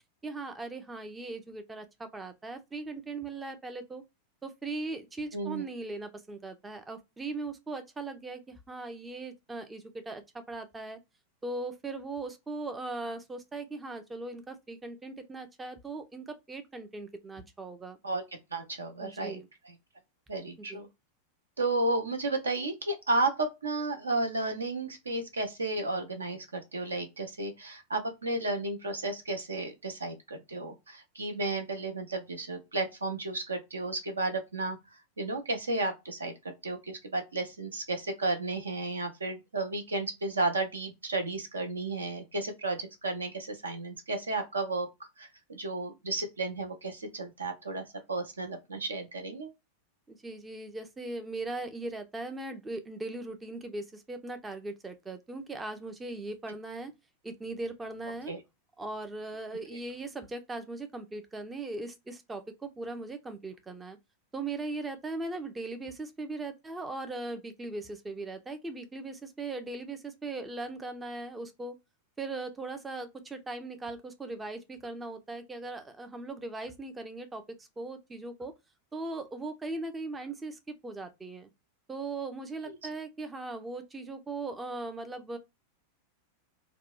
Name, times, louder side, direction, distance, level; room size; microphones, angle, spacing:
voice 1, 0.2-4.0 4.4-11.0 11.4-18.0 19.0-19.5 20.7-20.8 50.1-56.9 57.2-58.3 58.8-64.0 64.3-71.8 72.2-78.5 78.9-81.5 81.9-85.4, right 2 dB, 15° right, 0.4 m, -39 dB
voice 2, 5.3-5.6 18.0-18.2 18.5-19.4 20.3-20.9 21.6-34.8 35.2-36.3 36.6-44.9 45.2-49.5 58.3-58.4 82.6-82.8, right 2 dB, 75° right, 0.6 m, -33 dB
2.7 x 2.1 x 2.2 m
figure-of-eight pair, 90°, 0 cm